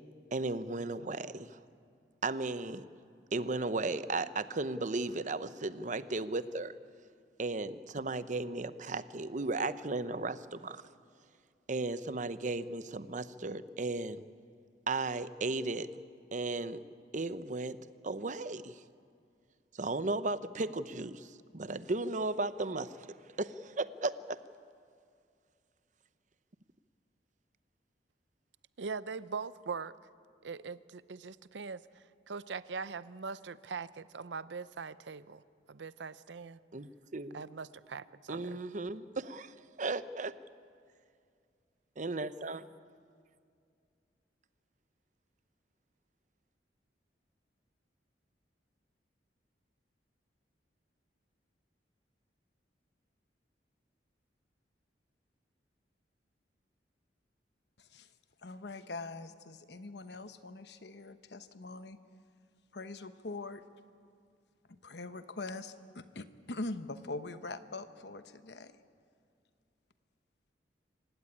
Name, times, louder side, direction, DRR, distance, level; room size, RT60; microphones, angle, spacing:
voice 1, 0.3-1.6 2.2-2.8 3.3-6.7 7.4-10.8 11.7-14.2 14.9-15.9 16.3-16.8 17.1-17.8 18.0-18.8 19.7-21.3 21.5-22.9 23.4-24.4 36.7-37.4 38.3-40.3 42.0-42.6, right 3 dB, 45° right, 13 dB, 0.8 m, -35 dB
voice 2, 28.8-29.9 30.4-35.4 35.7-36.6 37.3-38.6, right 5 dB, 85° right, 16 dB, 0.6 m, -41 dB
voice 3, 58.4-62.0 62.7-63.6 64.7-68.7, left 2 dB, 70° left, 11 dB, 1.1 m, -43 dB
26.0 x 16.0 x 9.9 m, 2.3 s
head